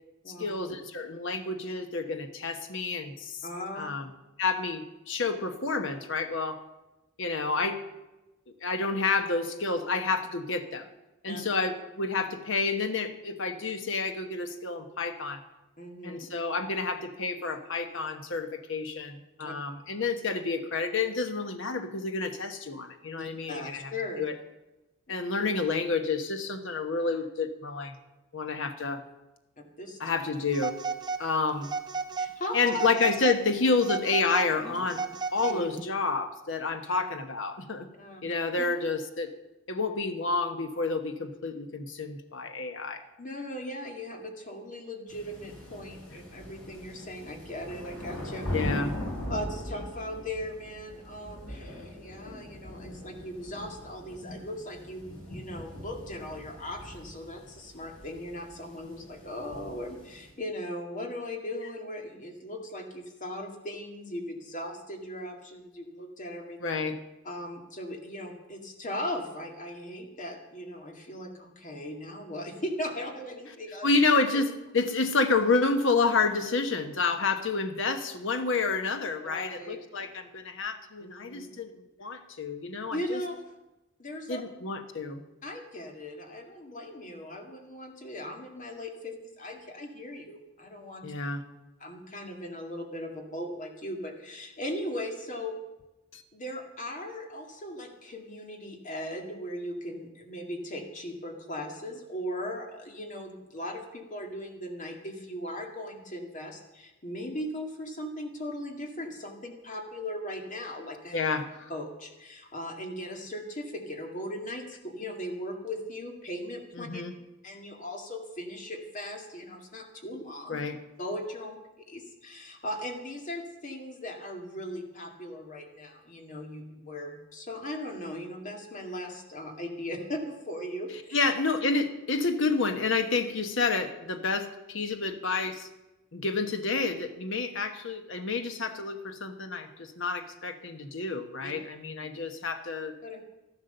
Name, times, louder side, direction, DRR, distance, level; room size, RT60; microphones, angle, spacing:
voice 1, 0.4-3.4 3.8-4.1 4.4-6.6 7.2-7.8 8.6-10.9 11.2-15.4 16.0-23.9 24.2-24.3 25.1-28.0 28.3-29.0 30.0-30.8 31.2-31.7 32.5-35.0 35.3-37.9 38.2-39.3 39.7-43.0 48.5-48.9 66.6-67.0 73.8-83.2 84.3-85.2 91.0-91.4 96.1-96.2 111.1-111.7 116.8-117.1 120.5-120.8 131.1-135.7 136.1-142.9, left 4 dB, 65° left, 7 dB, 1.1 m, -29 dB
voice 2, 3.4-3.9 11.3-11.4 15.8-16.2 19.4-19.5 23.2-24.3 25.1-25.2 29.6-30.0 31.2-31.3 32.2-32.9 35.4-35.7 36.9-37.0 38.0-38.2 43.2-48.5 49.3-66.6 67.2-73.9 74.3-74.4 79.2-80.1 81.0-81.5 82.9-83.4 84.0-84.4 85.4-91.1 91.8-95.5 96.3-111.2 111.7-117.0 117.4-120.6 121.0-121.6 121.9-131.2 141.4-141.5 143.0-143.2, left 1 dB, 40° left, 3 dB, 2.1 m, -38 dB
Telephone, 30.5-31.3 31.6-32.3 32.7-33.4 33.8-35.8, right 4 dB, 20° right, 0.7 m, -33 dB
sound 1, 45.1-60.3, left 1 dB, 85° left, 5.4 m, -40 dB
12.5 x 12.0 x 6.7 m, 1.0 s
head